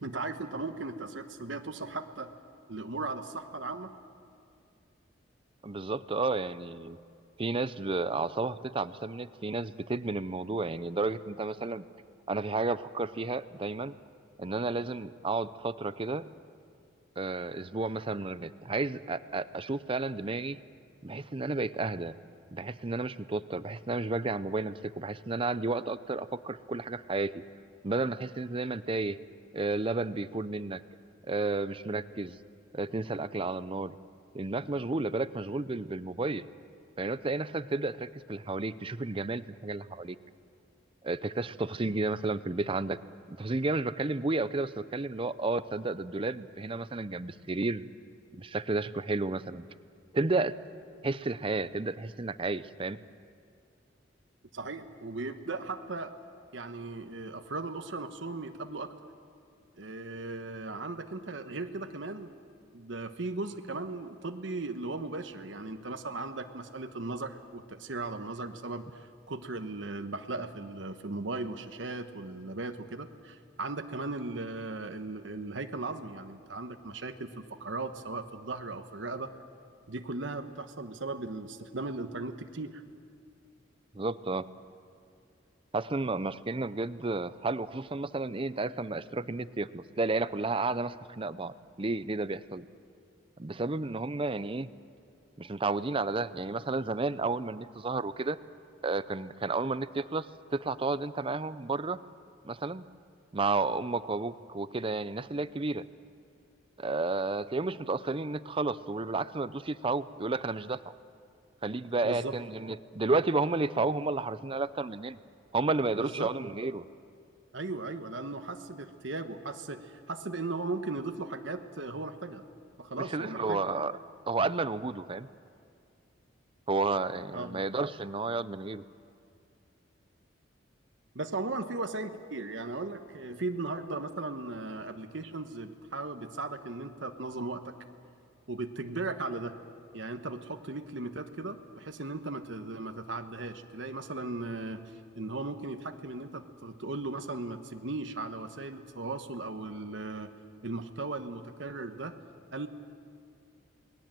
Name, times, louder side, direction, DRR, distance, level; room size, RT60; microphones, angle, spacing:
voice 1, 0.0-2.3 2.7-4.0 54.5-56.1 56.5-58.9 59.8-62.3 62.7-79.3 79.9-82.8 112.0-112.4 115.9-116.3 117.5-122.4 122.8-123.6 127.3-127.6 131.1-137.7 138.5-139.6 139.9-144.8 145.2-150.3 150.6-152.2 152.5-152.7, right 3 dB, 75° right, 7 dB, 1.2 m, -37 dB
voice 2, 5.6-7.0 7.4-11.9 12.3-14.0 14.4-16.3 17.2-20.6 21.0-22.1 22.5-27.3 27.8-29.2 29.5-30.8 31.3-32.4 32.7-34.0 34.3-36.4 37.0-40.2 41.0-43.0 43.4-47.8 48.3-49.6 50.1-50.5 51.0-53.0 83.9-84.5 85.7-92.7 93.4-94.7 95.4-98.4 98.8-102.0 102.4-102.8 103.3-105.8 106.8-110.8 111.6-115.2 115.5-116.8 123.0-124.0 124.3-125.3 126.7-128.8, right 3 dB, 30° right, 15 dB, 0.6 m, -32 dB
29.0 x 20.5 x 7.6 m, 2.4 s
head